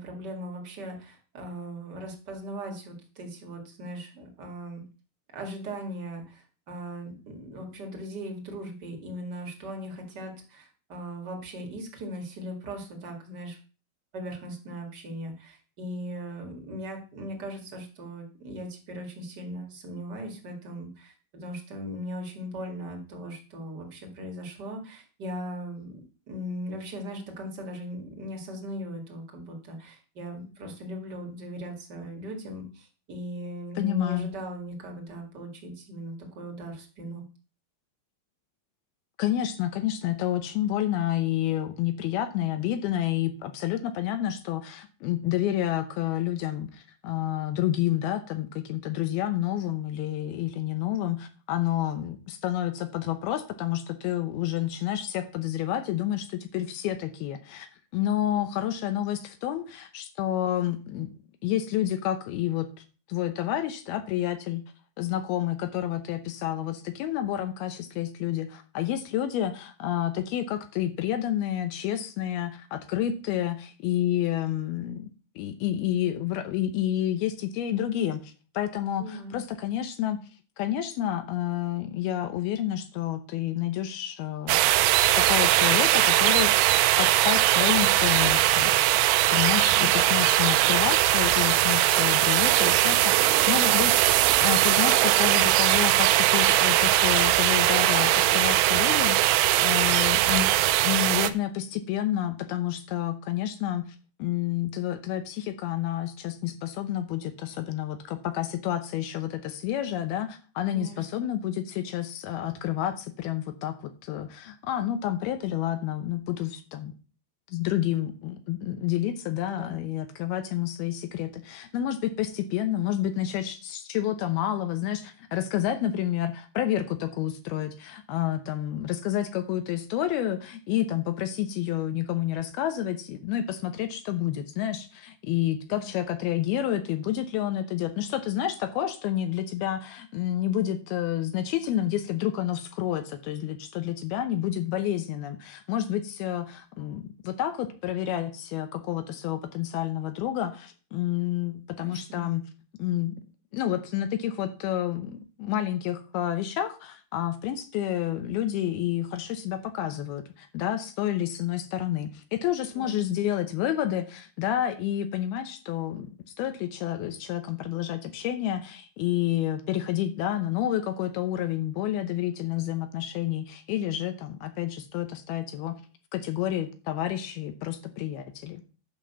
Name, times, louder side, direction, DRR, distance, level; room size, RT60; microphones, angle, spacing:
voice 1, 0.0-4.8 5.3-13.6 14.1-26.0 26.3-37.2 58.2-58.5 79.0-79.4 89.7-90.0 110.7-111.0 119.5-119.7 135.7-135.9 151.8-152.3 162.7-163.0, equal, 40° right, 2 dB, 1.6 m, -39 dB
voice 2, 33.8-34.3 39.2-57.7 57.9-61.1 61.4-62.7 63.1-64.6 65.0-75.1 75.4-80.2 80.6-84.6 85.2-103.8 104.2-116.9 117.5-152.4 152.8-153.2 153.5-166.1 166.4-175.8 176.1-178.6, left 12 dB, 80° left, 10 dB, 2.3 m, -29 dB
sound 1, 84.5-101.3, right 15 dB, 90° right, 3.1 m, -21 dB
11.5 x 5.4 x 6.8 m, 0.36 s
omnidirectional pair, 5.3 m